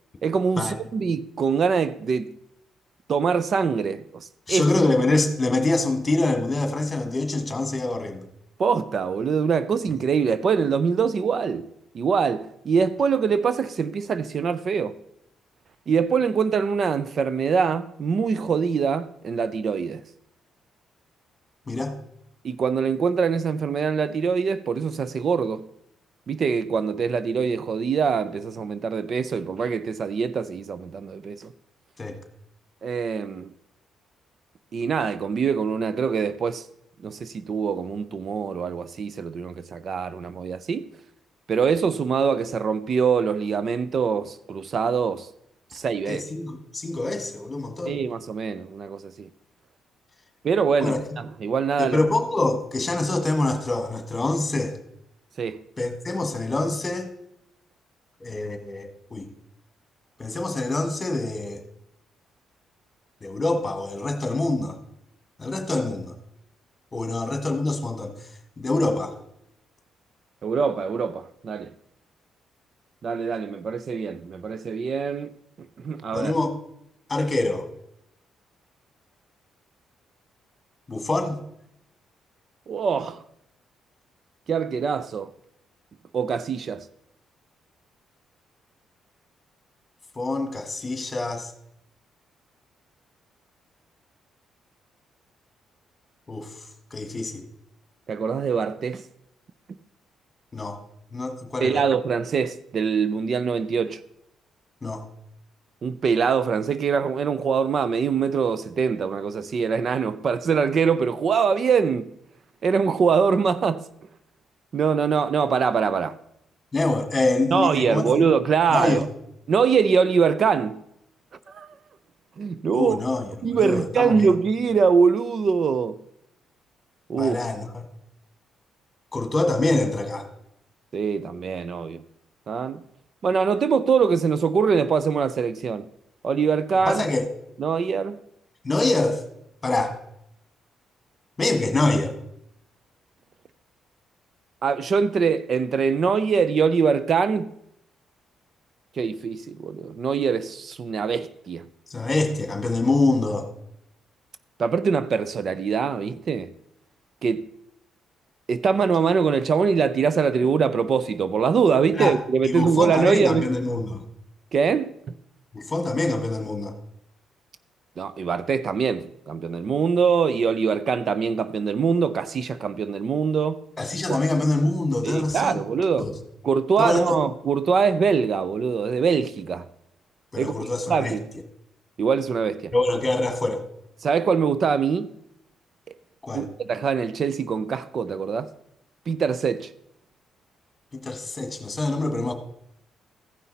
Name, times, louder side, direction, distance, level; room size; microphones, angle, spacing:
voice 1, 0.2-2.3 3.1-4.7 8.6-11.7 11.9-15.0 15.9-20.0 22.4-25.7 26.3-31.5 32.8-33.5 34.7-36.7 37.0-40.9 41.5-45.3 45.7-46.2 47.9-49.3 50.4-52.0 55.4-55.6 70.4-71.7 73.0-75.3 75.6-76.3 82.7-83.2 84.5-85.3 86.1-86.9 98.1-99.0 101.6-104.0 105.8-112.1 112.6-113.9 114.7-116.2 117.5-119.1 119.5-120.8 121.5-121.7 122.4-123.0 123.4-126.0 127.1-127.4 130.9-132.0 132.5-132.8 133.2-135.9 136.2-137.1 137.6-138.2 144.6-147.5 149.0-151.7 154.6-156.5 157.2-157.5 158.5-163.5 164.5-164.9 168.0-173.6 174.1-174.2 175.0-176.1 176.4-179.6 180.4-181.3 182.0-182.7 184.0-185.1 186.3-188.5 189.1-189.7, right 6 dB, 50° right, 0.4 m, -23 dB
voice 2, 4.5-8.3 21.7-22.0 32.0-32.2 46.1-48.0 50.8-51.0 51.8-54.8 55.8-57.1 58.2-59.3 60.2-61.6 63.2-64.8 65.4-66.1 66.9-68.1 68.6-69.1 76.1-76.5 77.1-77.7 80.9-81.4 90.1-91.5 96.3-96.5 96.9-97.4 100.5-100.8 101.1-101.8 104.8-105.0 116.7-118.2 118.7-119.0 122.7-124.3 127.2-127.8 129.1-130.3 136.8-137.3 138.6-139.2 139.6-140.0 141.4-142.2 151.9-153.5 162.0-162.2 162.4-164.0 165.5-166.7 173.8-175.6 176.0-176.1 176.8-177.2 180.3-181.2 182.7-183.6 186.2-186.5 190.9-192.3, left 2 dB, 25° left, 1.6 m, -25 dB
14.5 x 5.6 x 4.1 m
cardioid pair, 90°, 0 cm